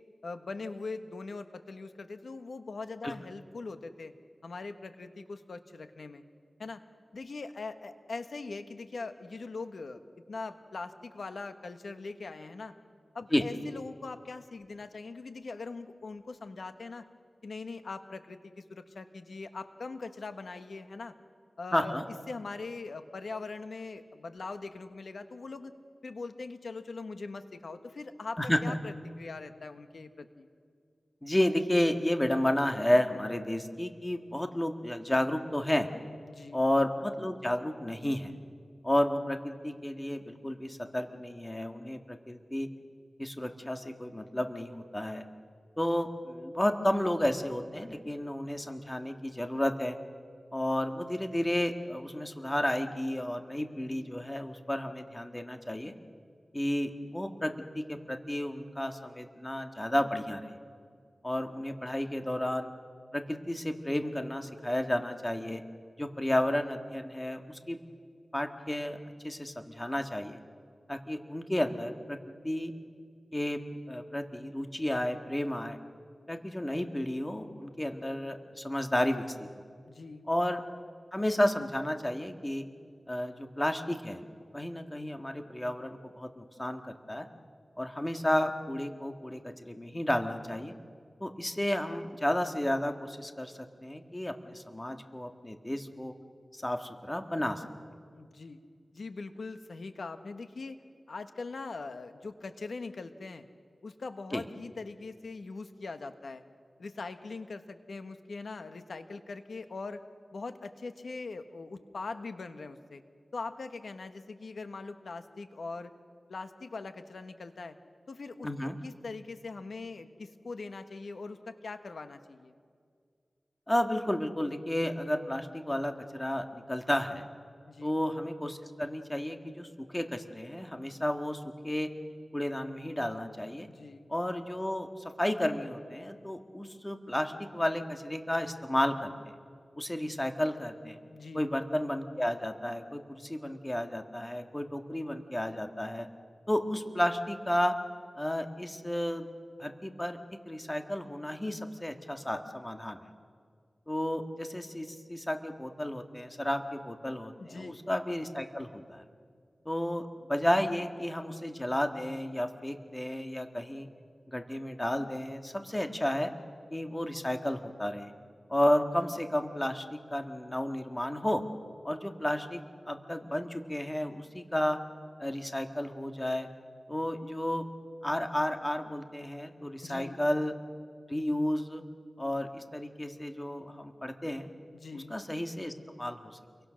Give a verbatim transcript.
अ, बने हुए दोने और पत्तल यूज़ करते थे, तो वो बहुत ज़्यादा हेल्पफुल होते थे, हमारे प्रकृति को स्वच्छ रखने में, है ना? देखिए अ अ, ऐसा ही है कि देखिए अ, ये जो लोग इतना प्लास्टिक वाला कल्चर लेके आए हैं ना, अब जी, जी। ऐसे लोगों को आप क्या सीख देना चाहेंगे? क्योंकि देखिए अगर हम उनको उनको समझाते हैं ना कि नहीं-नहीं आप प्रकृति की सुरक्षा कीजिए, आप कम कचरा बनाइए, है ना? हाँ, अ, हाँ। इससे हमारे अ, पर्यावरण में बदलाव देखने को मिलेगा, तो वो लोग फिर बोलते हैं कि चलो-चलो मुझे मत सिखाओ, तो फिर आपका क्या प्रतिक्रिया रहता है उनके प्रति? जी, देखिए ये विडंबना है हमारे देश की कि बहुत लोग ज जागरूक तो हैं जी। और बहुत लोग जागरूक नहीं हैं और वो प्रकृति के लिए बिल्कुल भी सतर्क नहीं है, उन्हें प्रकृति की सुरक्षा से कोई मतलब नहीं होता है। तो उम, बहुत कम लोग ऐसे होते हैं लेकिन उन्हें समझाने की ज़रूरत है और वो धीरे-धीरे अ, उसमें सुधार आएगी और नई पीढ़ी जो है उस पर हमें ध्यान देना चाहिए कि वो प्रकृति के प्रति उनका संवेदना ज़्यादा बढ़िया रहे। और उन्हें पढ़ाई के दौरान प्रकृति से प्रेम करना सिखाया जाना चाहिए। जो पर्यावरण अध्ययन है, उसकी पाठ्य अच्छे से समझाना चाहिए, ताकि उनके अंदर प्रकृति के अ, प्रति रुचि आए, प्रेम आए, ताकि जो नई पीढ़ी हो, उनके अंदर समझदारी विकसित हो। जी। और हमेशा समझाना चाहिए कि अ, जो प्लास्टिक है, कहीं न कहीं हमारे पर्यावरण को बहुत नुकसान करता है और हमेशा कूड़े को कूड़े-कचरे में ही डालना चाहिए। तो इससे हम ज़्यादा से ज़्यादा कोशिश कर सकते हैं कि अपने समाज को, अपने देश को साफ-सुथरा बना सकते हैं। जी। जी, बिल्कुल सही कहा आपने। देखिए, आजकल ना जो कचरे निकलते हैं, उसका जी। बहुत ही तरीके से यूज़ किया जाता है। रिसाइक्लिंग कर सकते हैं हम उसकी, है ना? रिसाइकिल करके और बहुत अच्छे-अच्छे उ उत्पाद भी बन रहे हैं उससे। तो आपका क्या कहना है? जैसे कि अगर मान लो प्लास्टिक और प्लास्टिक वाला कचरा निकलता है, तो फिर हुँ, उसको हुँ। किस तरीके से हमें किसको देना चाहिए और उसका क्या करवाना चाहिए? अ, बिल्कुल, बिल्कुल। देखिए, अगर प्लास्टिक वाला कचरा निकलता है, जी। तो हमें कोशिश करनी चाहिए कि जो सूखे कचरे हैं, हमेशा वो सूखे कूड़ेदान में ही डालना चाहिए जी। और जो सफाई कर्मी होते हैं, तो उस प्लास्टिक वाले कचरे का इस्तेमाल करते हैं, उसे रिसाइकल करते हैं। जी। कोई बर्तन बन के आ जाता है, कोई कुर्सी बन के आ जाता है, कोई टोकरी बन के आ जाता है। तो उस प्लास्टिक का अ, इस धरती पर एक रिसाइकल होना ही सबसे अच्छा सा समाधान है। तो जैसे शी शीशा के बोतल होते हैं, शराब के बोतल होते हैं, जी। उसका भी रिसाइकल होता है। तो बजाय ये कि हम उसे जला दें या फेंक दें या कहीं गड्ढे में डाल दें, सबसे अच्छा है कि वो रिसाइकल होता रहे और कम से कम प्लास्टिक का नवनिर्माण हो और जो प्लास्टिक अब तक बन चुके हैं, उसी का अ, रिसाइकल हो जाए। तो जो आर आर आर बोलते हैं, तो जी। रिसाइकल, रीयूज़ और इस तरीके से जो हम पढ़ते हैं, जी। उसका सही से इस्तेमाल हो सके।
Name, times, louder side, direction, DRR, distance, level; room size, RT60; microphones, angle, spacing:
voice 1, 0.2-4.1 4.4-6.2 6.6-6.8 7.1-10.0 10.3-12.7 13.1-17.0 17.4-21.1 21.6-22.0 22.3-25.7 26.0-30.5 36.3-36.6 79.9-80.2 98.1-98.6 98.9-100.8 101.1-103.5 103.8-106.4 106.8-110.0 110.3-113.0 113.3-115.9 116.3-117.8 118.1-118.5 118.8-122.5 127.7-127.9 133.7-134.1 141.1-141.5 157.4-157.8 179.8-180.2 184.7-185.2, left 3 dB, 85° left, 9 dB, 1.3 m, -41 dB
voice 2, 21.7-22.0 28.4-28.7 31.2-35.9 36.5-38.3 38.8-42.7 43.2-45.2 45.8-50.0 50.5-55.9 56.5-60.6 61.2-62.7 63.1-65.6 66.0-67.8 68.3-69.0 69.2-70.4 70.9-72.7 73.3-73.6 73.9-75.8 76.3-79.3 80.3-80.6 81.1-82.7 83.1-84.2 84.5-87.3 87.8-90.8 91.2-96.1 96.5-97.6 104.3-104.4 118.4-118.8 123.7-127.3 127.8-131.9 132.3-133.7 134.1-139.3 139.8-141.0 141.3-146.1 146.5-147.7 148.2-149.3 149.6-150.2 150.4-153.0 153.9-159.0 159.6-163.9 164.3-166.3 166.7-168.1 168.5-171.4 171.8-172.6 172.9-174.8 175.2-176.5 176.9-177.7 178.0-180.5 181.1-181.8 182.2-184.5 184.9-186.4, left 1 dB, 20° left, 6 dB, 1.8 m, -32 dB
28.5 x 23.0 x 6.4 m, 2.1 s
wide cardioid pair, 75°, 0 cm